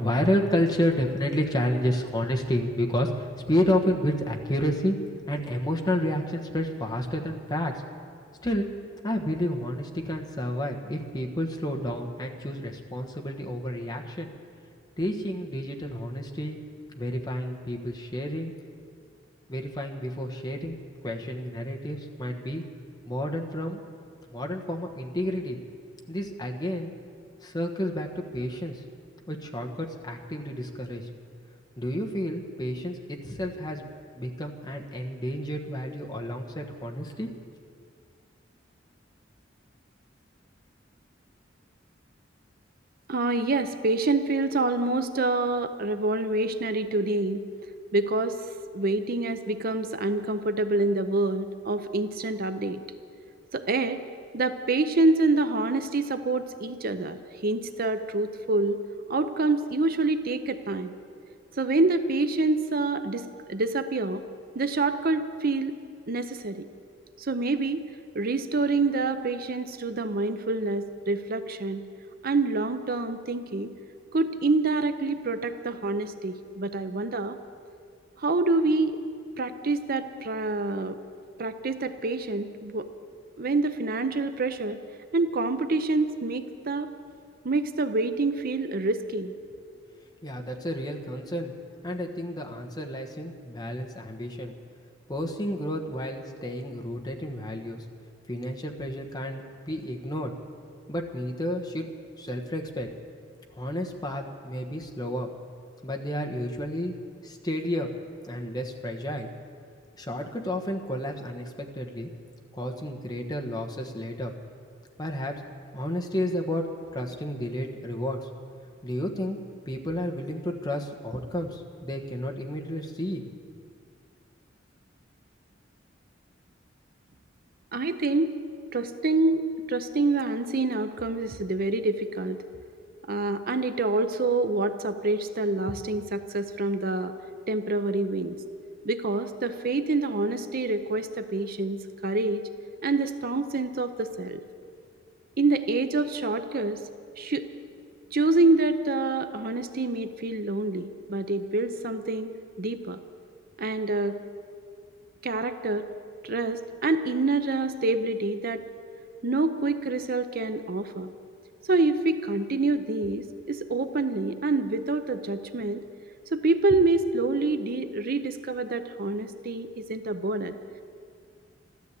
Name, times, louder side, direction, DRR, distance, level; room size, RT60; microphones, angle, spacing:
voice 1, 0.0-5.0 5.3-7.8 8.4-8.7 9.0-14.3 15.0-16.6 16.9-18.5 19.5-20.8 21.0-22.6 23.1-23.8 24.3-25.6 26.1-26.9 27.4-28.8 29.3-31.1 31.8-33.9 34.1-37.5 90.2-91.5 91.8-94.5 95.1-97.9 98.3-100.3 100.9-101.9 102.2-102.9 103.5-105.3 105.8-106.9 107.2-107.9 108.2-109.3 110.0-112.1 112.5-114.3 115.0-115.4 115.7-116.7 116.9-118.2 118.8-119.4 119.7-123.2, equal, 20° left, 2 dB, 1.3 m, -30 dB
voice 2, 43.1-47.4 47.9-48.4 48.7-52.8 53.5-54.0 54.3-58.8 59.1-60.9 61.6-64.2 64.5-65.8 66.1-66.7 67.2-67.8 68.1-71.8 72.2-73.7 74.1-77.4 78.2-79.0 79.4-81.0 81.4-82.9 83.4-84.8 85.1-86.9 87.4-89.3 127.7-128.3 128.7-132.4 133.0-137.1 137.5-138.4 138.8-142.5 142.8-144.4 145.4-146.8 147.2-147.5 148.1-152.3 152.6-153.0 153.6-154.2 155.2-155.9 156.2-158.7 159.2-161.1 161.7-165.8 166.3-170.6, right 2 dB, 50° right, 10 dB, 0.7 m, -26 dB
13.5 x 13.0 x 8.4 m, 2.2 s
head